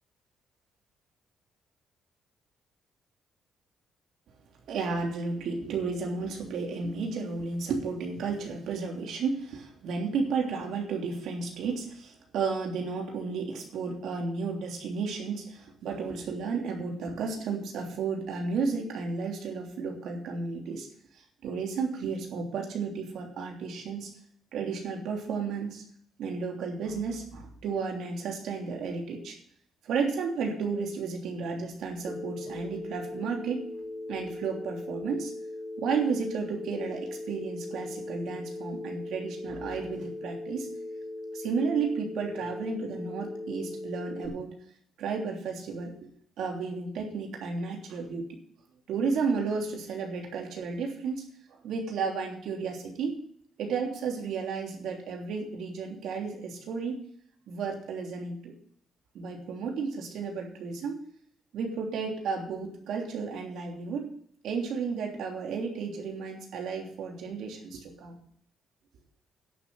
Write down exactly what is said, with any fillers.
Yeah, absolutely. Tourism also play a major role in supporting cultural preservation. When people travel to different states, uh, they not only explore uh, new destinations but also learn about the customs, uh, food, uh, music, and lifestyle of local communities. Tourism creates opportunity for artisans, traditional performance, and local business to earn and sustain their heritage. For example, tourists visiting Rajasthan supports handicraft market and folk performance, while visitor to Kerala experience classical dance form and traditional Ayurvedic practice. Similarly, people traveling to the northeast learn about tribal festival, uh, weaving technique, and natural beauty. Tourism allows to celebrate cultural difference with love and curiosity. It helps us realize that every region carries a story worth listening to. By promoting sustainable tourism, we protect uh, both culture and livelihood, ensuring that our heritage remains alive for generations to come.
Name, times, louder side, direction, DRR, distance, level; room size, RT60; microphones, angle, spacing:
voice 1, 4.7-20.9 21.1-24.1 24.5-25.8 26.2-29.4 29.8-33.6 34.1-35.3 35.8-40.7 41.3-44.5 45.0-46.0 46.4-48.4 48.9-53.2 53.6-57.0 57.5-58.5 59.1-61.0 61.5-64.1 64.4-68.2, right 5 dB, 75° right, 1 dB, 3.2 m, -33 dB
Telephone, 32.1-44.3, left 2 dB, ahead, 1.7 m, -39 dB
11.0 x 6.6 x 7.7 m, 0.62 s
cardioid pair, 90°, 0 cm